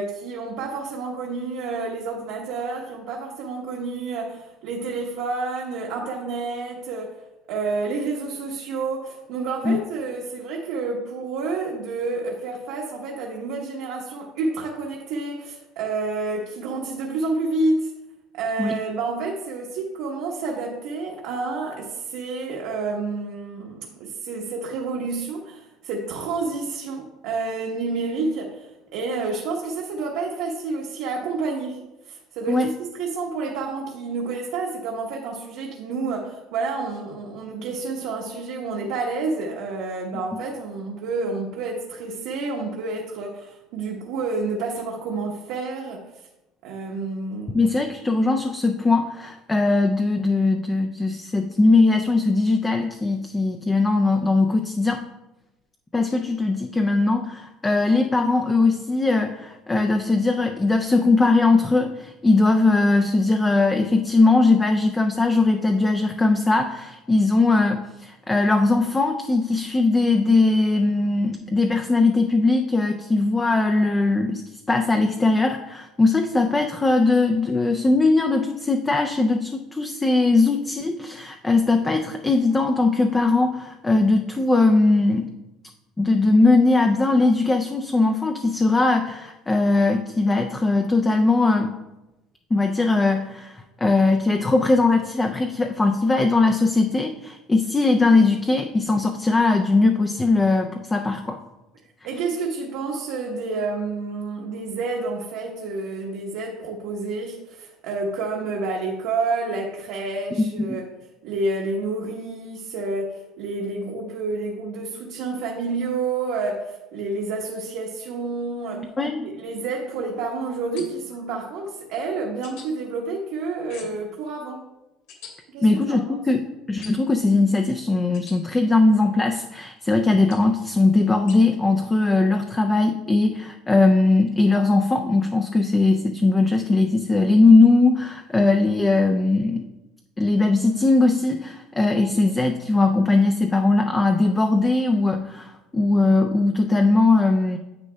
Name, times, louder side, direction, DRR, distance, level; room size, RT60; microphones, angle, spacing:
voice 1, 0.0-17.9 18.3-46.0 46.6-47.6 102.0-110.9 111.2-118.9 119.4-124.7 125.5-126.3, right 3 dB, 60° right, -1 dB, 1.0 m, -29 dB
voice 2, 47.5-55.0 55.9-74.4 74.7-85.3 86.0-91.7 92.5-101.4 110.4-110.8 119.0-119.3 125.6-139.7 140.2-147.6, left 3 dB, 10° left, 4 dB, 0.3 m, -20 dB
sound 1, 120.8-121.2 122.4-122.7 123.7-124.1 125.1-125.3 126.8-127.2 128.1-128.4 130.3-130.5 131.3-131.4, left 7 dB, 70° left, 2.9 m, -42 dB
9.6 x 8.4 x 2.2 m, 1.0 s
cardioid pair, 180°, 0 cm